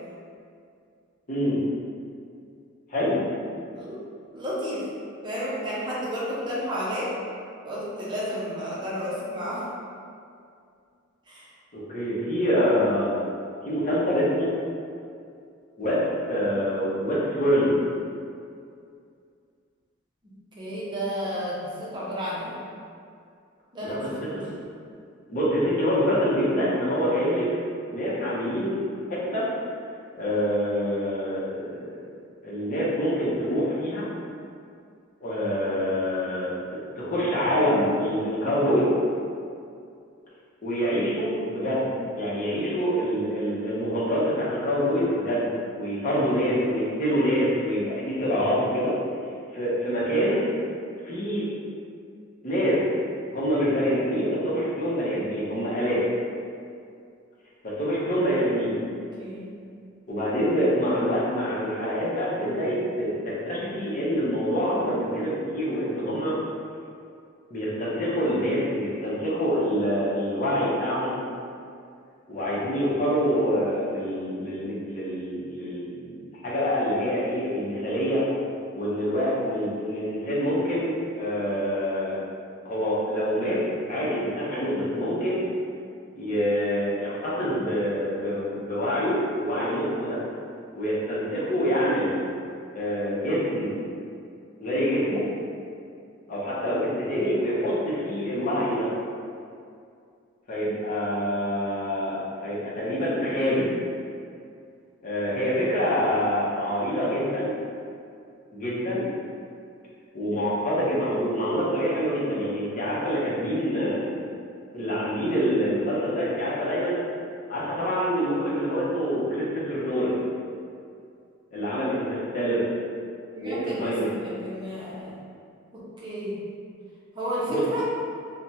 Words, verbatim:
إمم، حلو. ل لطيف فاهم، كان حد برضه اقترحه عليَّ، فقُلت لازم أجرّب أسمعه. أوكي، في آآ في مسلسل اسمه West West World. أوكي، ده قصته عبارة عن إيه؟ ده أنا ده ما قصته، شفتوش. بُصّي يا ستي، هو المسلسل بيبدأ إن هو جايب لِك ناس عاملين حتّة، آآ الناس ممكن تروح فيها، آآ ت تخش عالم ال الكاوبوي ويعيشوا بجد، يعني يعيشوا ال ال المغامرات بتاعت الكاوبويز بجد، ويطاردوا ناس ويقتلوا ناس، ويبقى في صراعات وكده في في مكان فيه ناس هم مش بني ادمين، بس هم شكلهم بني ادمين، هم آلات بس هم شكلهم بني ادمين. أوكي. وبعدين ب- مع الوقت، مع الحلقات بقى بتبدأي ت- تكتشفي ان الموضوع اكبر من كده بكتير، وان هم بيستنسخوا الناس وبيستنسخوا ال- الوعي بتاعهم، وعايزين يوصلوا آه، لل... لل... لل... للحاجه بقى اللي هي ايه، المثاليه. وان الو... ان ال... ان الانسان ممكن، آه... هو لو مات عادي الانسان هيموت، بس ممكن ي... يحتفظ ب... ب... بوعيه، وعي مخه ده، ويستنسخه ويعمل آه، جسم زي جسمه، او حتى لو جسم تاني، ويحط فيه الوعي ده، فيبقى فيبقى تقريبا خالد. أوكي. آه، هي فكرة عريضة جدا جدا، ومعقدة جدا، ومعمولة بطريقة حلوة جدا. يعني انت عارفة اللي كاتبين، آه، اللي عاملين المسلسل ده، انت عارفة دايما، عارفة طبعا المخرج اللي هو اسمه كريستوفر نولان، اللي عمل انترستيلر سمعت وانتو الاسم فاينل. لكن آه، أوكي. هو الفكرة بصي،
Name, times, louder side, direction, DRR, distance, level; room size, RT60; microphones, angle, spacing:
voice 1, 1.3-1.6 2.9-3.1 11.7-13.2 13.6-14.5 15.8-16.0 16.3-17.8 23.8-24.1 25.3-27.5 27.9-28.8 29.1-29.4 30.1-32.0 32.4-34.0 35.2-36.6 37.0-38.9 40.6-48.9 49.5-50.5 51.0-51.4 52.4-52.8 53.3-56.0 57.6-58.8 60.1-63.1 63.4-66.4 67.5-71.2 72.3-78.2 78.7-82.2 82.6-83.6 83.9-85.4 86.2-90.2 90.8-92.3 92.7-93.8 94.6-95.2 96.3-98.9 100.5-103.7 105.0-107.6 108.5-109.1 110.1-114.1 114.7-117.0 117.5-120.2 121.5-122.7 123.4-124.1 127.5-127.6, equal, 40° left, -8 dB, 0.8 m, -26 dB
voice 2, 4.3-4.9 5.2-7.2 7.6-9.7 11.3-11.5 20.2-22.6 23.7-24.5 58.9-59.5 103.0-103.1 103.3-103.8 123.3-125.2 125.7-126.4 127.1-127.8, equal, 25° right, -7 dB, 0.6 m, -32 dB
3.3 x 2.1 x 2.8 m, 2.4 s
head